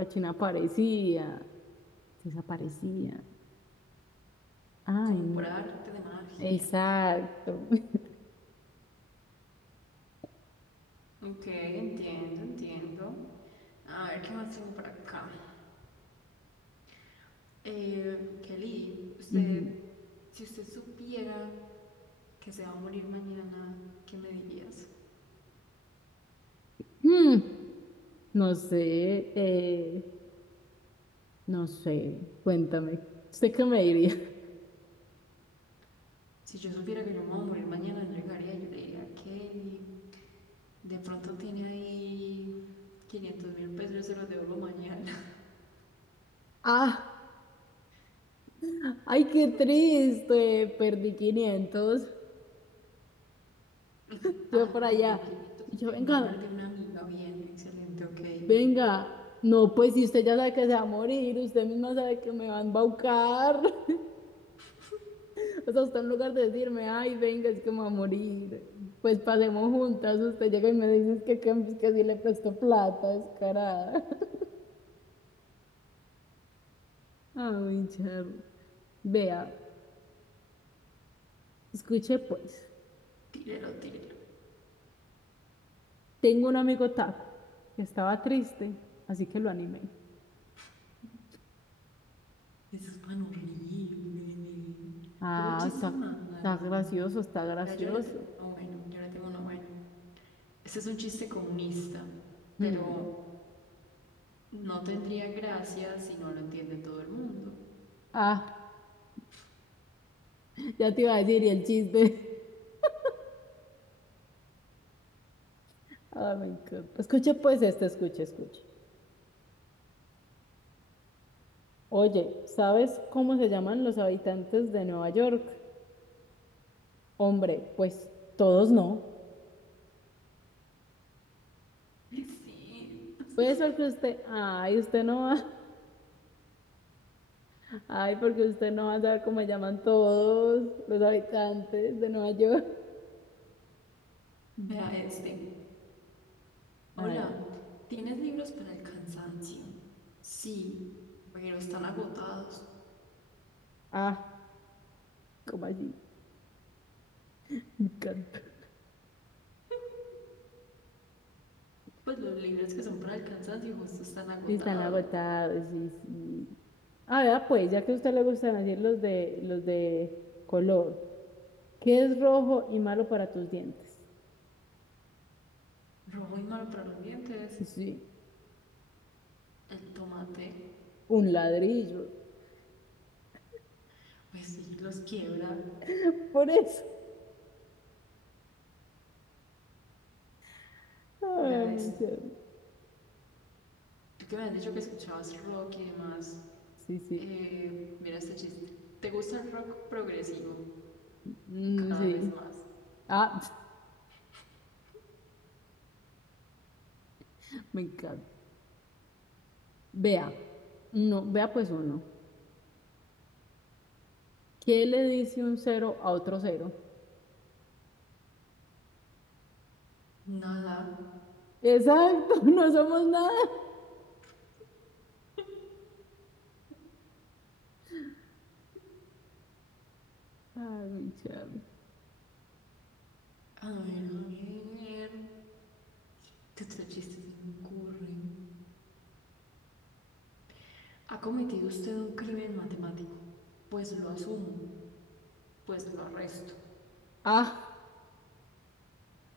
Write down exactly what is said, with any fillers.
La China aparecía, desaparecía. Ay, Como por no. arte de magia. Exacto. Ok, entiendo, entiendo. A ver, ¿qué más tengo por acá? Eh, Kelly, usted, Ujú. si usted supiera que se va a morir mañana, ¿qué me dirías? Mm, no sé, eh, no sé, cuéntame. ¿Usted qué me diría? Si yo supiera que yo me voy a morir mañana, yo llegaría y yo le diría, Kelly, de pronto tiene ahí quinientos mil pesos, yo se los devuelvo mañana. Ah, ay, qué triste, perdí quinientos. Yo por Ah, allá. perdí quinientos Y yo, en honor venga, de una amiga. Bien, excelente, ok. venga. No, pues si usted ya sabe que se va a morir, usted misma sabe que me va a embaucar. O sea, usted en lugar de decirme, ay, venga, es que me va a morir, pues pasemos juntas, usted llega y me dice que, que, que si le presto plata, descarada. Ay, charro. Vea, escuche pues, Tírelo, tírelo. tengo un amigo taco que estaba triste, así que lo animé. Eso es tan horrible. Tuvo Ah, chistes está, está malos. gracioso, está Vea, yo le tengo gracioso. uno bueno, yo le tengo uno bueno. Este es un chiste comunista, Mm. pero no tendría gracia si no lo entiende todo el mundo. Ah, ya te iba a decir, y el chiste. Ah, me encanta. Escuche pues este, escuche, escuche. Oye, ¿sabes cómo se llaman los habitantes de Nueva York? Hombre, pues todos no. Sí. Puede ser que usted, ay, usted no va, ay, porque usted no va a saber cómo se llaman todos los habitantes de Nueva York. Vea este. A ver, Hola, ¿tienes libros para el cansancio? Sí, pero están agotados. ah, ¿cómo allí? Me encanta. Pues los libros que son para el cansancio justo están Están agotados. agotados, sí, sí. Ah, vea, pues, ya que a usted le gustan decir los de, los de color, ¿qué es rojo y malo para tus dientes? Rojo y malo para los dientes. Sí, El tomate. un ladrillo. Pues sí, los quiebra. Por eso. Vea Ay, este. ya. Tú que me has dicho que escuchabas rock y demás. Sí, sí. Eh, mira este chiste. ¿Te gusta el rock progresivo? Mm, Cada vez sí. más. Ah, me encanta. Vea, no, vea pues uno. ¿Qué le dice un cero a otro cero? Nada. Exacto, no somos nada. Ay, mi Charlie. A ver, a ver. ¿Qué otro chiste se me ocurre? ¿Ha cometido usted un crimen matemático? Pues lo asumo. Pues lo arresto. Ah,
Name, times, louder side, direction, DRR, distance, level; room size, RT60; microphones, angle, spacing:
voice 1, 0.0-1.4 2.2-3.2 4.9-5.5 6.4-7.9 19.3-19.7 27.0-27.4 28.3-30.0 31.5-33.0 33.4-34.3 46.6-47.0 48.6-52.1 54.2-55.2 55.8-56.3 58.5-59.1 59.4-64.0 65.4-74.3 77.3-78.4 79.0-79.5 81.9-82.4 86.2-87.1 87.8-88.8 89.1-89.9 95.2-95.9 96.4-98.0 102.6-102.9 108.1-108.4 110.6-112.2 112.8-113.1 116.1-118.5 121.9-122.3 122.6-125.4 127.2-127.9 128.4-129.0 132.1-132.2 133.4-135.4 137.7-142.6 147.0-147.2 153.9-154.2 155.5-155.9 157.5-158.2 164.5-166.5 167.1-170.1 170.5-171.0 171.8-173.7 177.8-178.0 181.1-182.1 185.9-186.8 190.5-190.6 191.2-192.2 196.9-197.2 201.3-202.3 203.1-203.4 207.4-208.2 209.9-210.3 210.9-212.0 214.7-216.7 221.6-223.5 227.9-228.1 230.6-231.6 247.2-247.6, left 2 dB, 20° left, 11 dB, 0.6 m, -27 dB
voice 2, 5.0-6.6 11.2-13.2 13.5-15.5 16.9-17.3 17.6-19.7 20.3-21.5 22.4-23.8 24.1-24.9 36.5-39.9 40.1-40.3 40.8-42.6 43.1-45.4 47.9-48.0 54.1-54.2 54.5-55.4 55.9-58.5 64.6-65.0 83.3-84.0 90.6-90.7 91.0-91.1 92.7-94.9 95.4-96.9 97.6-99.7 100.2-100.3 100.6-102.1 102.6-103.0 104.5-107.6 109.3-109.5 132.2-133.0 133.4-133.6 144.6-145.5 147.0-147.4 147.9-149.7 150.2-150.8 151.2-152.6 159.7-159.8 162.1-165.0 176.1-177.6 179.7-180.5 183.9-185.6 191.4-192.1 194.2-196.4 197.2-198.5 199.0-200.7 201.8-202.5 204.1-204.4 220.2-220.9 225.4-225.5 233.6-235.3 236.6-238.4 240.5-243.2 243.7-244.6 245.7-246.6, left 1 dB, 80° left, 2 dB, 4.5 m, -39 dB
24.5 x 20.0 x 9.5 m, 2.1 s
head